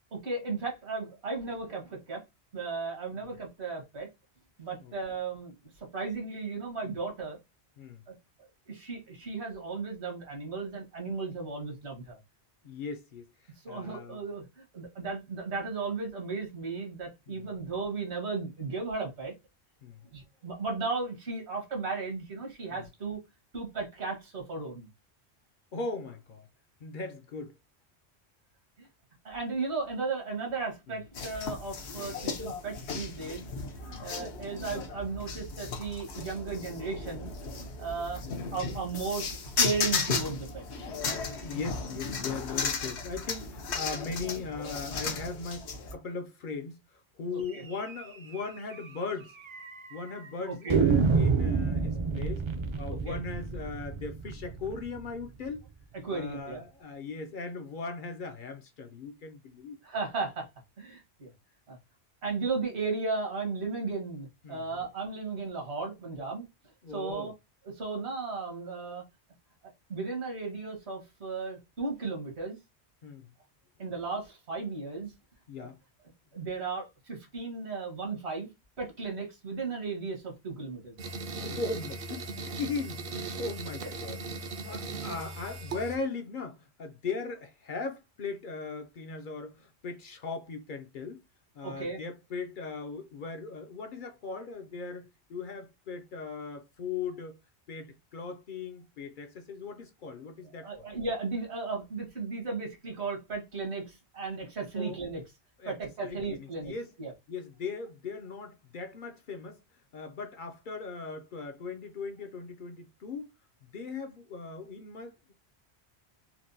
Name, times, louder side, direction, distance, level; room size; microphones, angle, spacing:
voice 1, 0.2-2.2 2.5-4.1 4.6-7.4 8.1-8.2 8.7-12.2 13.6-19.3 20.1-23.2 23.5-24.9 28.8-28.9 29.2-33.4 34.0-37.3 37.8-38.2 38.5-39.2 39.6-40.6 47.3-47.6 50.4-50.8 52.9-53.2 56.0-56.6 59.8-60.5 60.8-61.3 61.7-61.8 62.2-66.5 66.9-67.3 67.8-69.0 69.9-72.6 73.8-75.1 75.6-75.7 76.3-78.5 78.8-80.9 83.8-83.9 84.7-84.8 91.6-92.0 100.6-105.2 105.6-107.1, right 4 dB, 80° right, 1.6 m, -35 dB
voice 2, 12.6-14.2 17.3-17.5 19.8-20.0 22.7-22.9 25.7-26.5 26.8-27.5 30.9-31.0 33.9-34.1 38.2-38.5 41.4-46.8 47.2-49.3 49.9-52.5 52.8-55.7 56.1-59.8 64.4-64.6 66.8-67.3 73.0-73.3 75.5-75.8 81.4-83.0 83.3-84.2 84.6-91.2 91.6-97.4 97.7-100.9 104.7-105.0 105.6-105.8 106.0-106.9 107.3-109.6 109.9-113.3 113.7-115.3, left 4 dB, 60° left, 0.6 m, -39 dB
sound 1, 31.1-45.9, left 4 dB, 75° left, 1.0 m, -35 dB
sound 2, 47.9-48.0 48.3-48.4 48.7-48.8 49.5-50.0 50.7-55.5, right 5 dB, 45° right, 0.4 m, -28 dB
sound 3, 81.0-86.0, right 3 dB, 60° right, 0.8 m, -38 dB
4.3 x 2.1 x 2.6 m
omnidirectional pair, 1.1 m